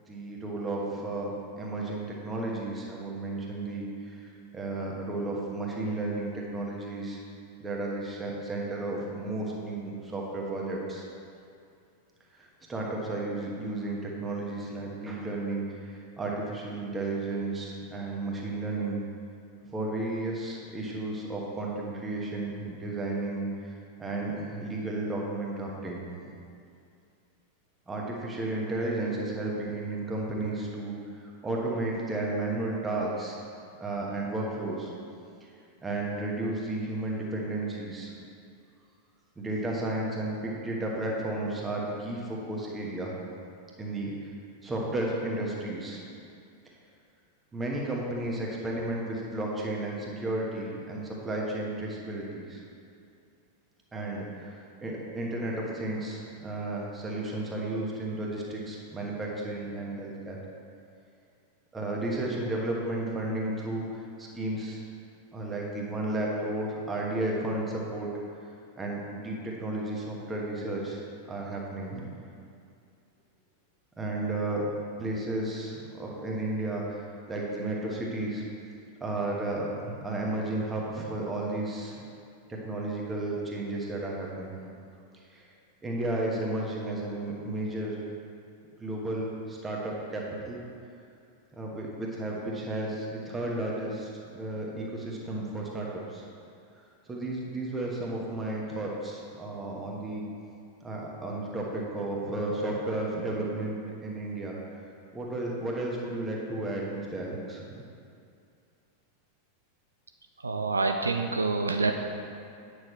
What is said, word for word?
the role of uh, emerging technologies. I would mention the uh, role of machine learning technologies that are the ce- center of most new software projects. Startups are us- using technologies like deep learning, artificial intelligence, and machine learning for various issues of content creation, designing, and legal document drafting. Artificial intelligence is helping Indian companies to automate their manual tasks uh, and workflows and reduce the human dependencies. Data science and big data platforms are the key focus area in the software industries. Many companies experiment with blockchain and security and supply chain traceabilities. And i- Internet of Things uh, solutions are used in logistics, manufacturing, and healthcare. Uh, research and development funding through schemes uh, like the One Lakh Crore R D I fund support and deep technology software research are happening. And uh, places of, in India, like the metro cities, are uh, an emerging hub for all these technological changes that are happening. India is emerging as a m- major global startup capital, uh, wi- with have, which has the third largest uh, ecosystem for startups. So these these were some of my thoughts uh, on the uh, on the topic of uh, software development in India. What el- what else would you like to add, mister Alex? Uh, I think uh, that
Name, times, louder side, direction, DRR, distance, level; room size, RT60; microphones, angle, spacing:
voice 1, 0.1-1.3 1.6-4.2 4.5-7.2 7.6-11.0 12.4-19.0 19.7-23.7 24.0-26.3 27.9-30.9 31.4-33.4 33.8-34.9 35.8-38.1 39.4-43.1 43.8-44.1 44.6-46.0 47.5-52.6 53.9-60.4 61.7-63.9 64.2-64.8 65.3-68.1 68.8-72.0 74.0-74.6 75.0-76.8 77.3-78.4 79.0-81.9 82.6-84.5 85.3-85.5 85.8-88.0 88.8-90.6 91.5-96.2 97.1-100.2 100.8-103.8 104.0-104.5 105.1-107.8, right 2 dB, 15° right, -3 dB, 1.3 m, -33 dB
voice 2, 110.4-111.9, right 3 dB, 75° right, 5 dB, 0.3 m, -27 dB
9.1 x 6.5 x 3.2 m, 2.4 s
figure-of-eight pair, 90°, 0 cm